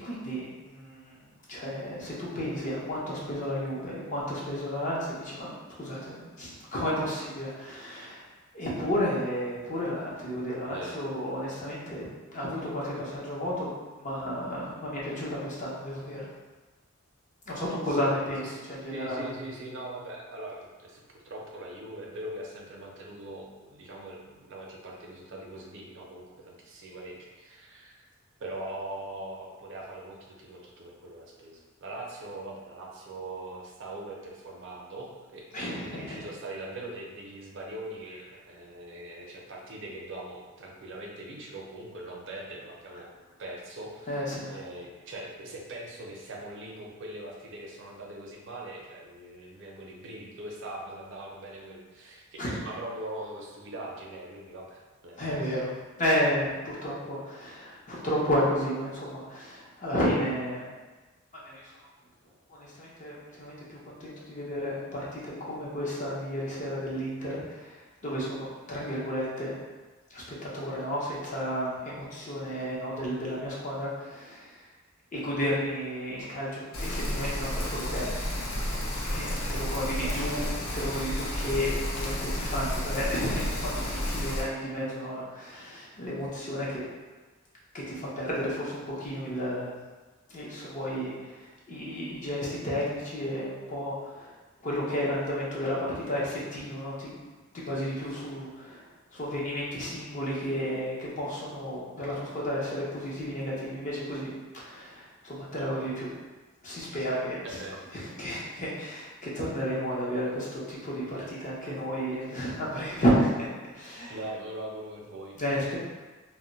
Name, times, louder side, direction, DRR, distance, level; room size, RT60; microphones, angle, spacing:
voice 1, 0.0-5.5 5.8-8.3 8.5-12.0 12.3-13.7 14.0-16.2 17.5-19.3 35.5-36.2 44.1-44.6 52.4-52.6 55.2-60.7 61.4-61.6 62.5-69.5 70.1-74.6 75.1-78.1 79.1-80.4 80.7-86.8 87.7-89.7 90.3-94.3 94.6-97.3 97.5-106.2 106.6-107.6 107.9-113.5 113.7-114.2 115.4-115.8, equal, 40° left, -6 dB, 0.6 m, -32 dB
voice 2, 18.4-28.1 28.4-43.1 43.4-44.2 44.5-55.5 79.6-80.3 107.4-107.8 111.7-111.8 112.3-112.4 114.1-115.6, right 1 dB, 60° right, -2 dB, 0.6 m, -41 dB
Rain, 76.7-84.4, left 1 dB, 90° left, 0.6 m, -31 dB
2.2 x 2.1 x 3.8 m, 1.2 s
head